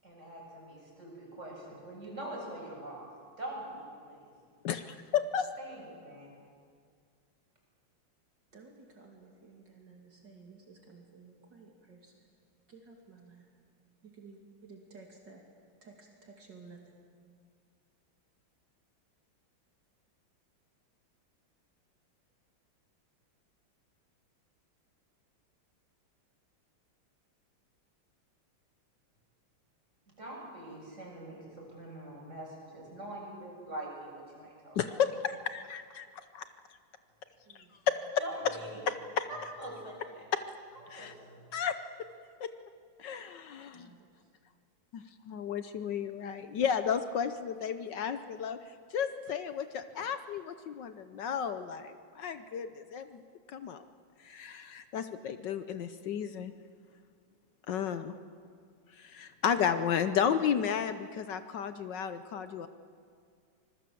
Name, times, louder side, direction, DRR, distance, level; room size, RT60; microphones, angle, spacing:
voice 1, 0.0-3.1 3.4-4.3 5.6-6.3 30.2-34.8 37.7-37.8 38.2-38.7 39.3-40.2 40.9-41.4, right 1 dB, 35° right, -2 dB, 7.2 m, -44 dB
voice 2, 4.6-5.5 34.8-36.1 36.3-36.4 37.5-38.0 38.9-39.3 40.3-40.4 40.9-41.1 41.5-41.8 42.4-42.5 43.0-43.9 44.9-48.6 48.9-53.2 53.5-53.8 54.2-56.5 57.7-58.1 58.9-62.7, left 8 dB, 65° left, 10 dB, 1.4 m, -33 dB
voice 3, 8.5-12.4 12.7-13.5 14.0-15.4 15.8-17.0 37.4-37.7 43.7-44.3, right 4 dB, 60° right, 0 dB, 3.2 m, -54 dB
25.5 x 20.5 x 7.7 m, 2.1 s
omnidirectional pair, 2.2 m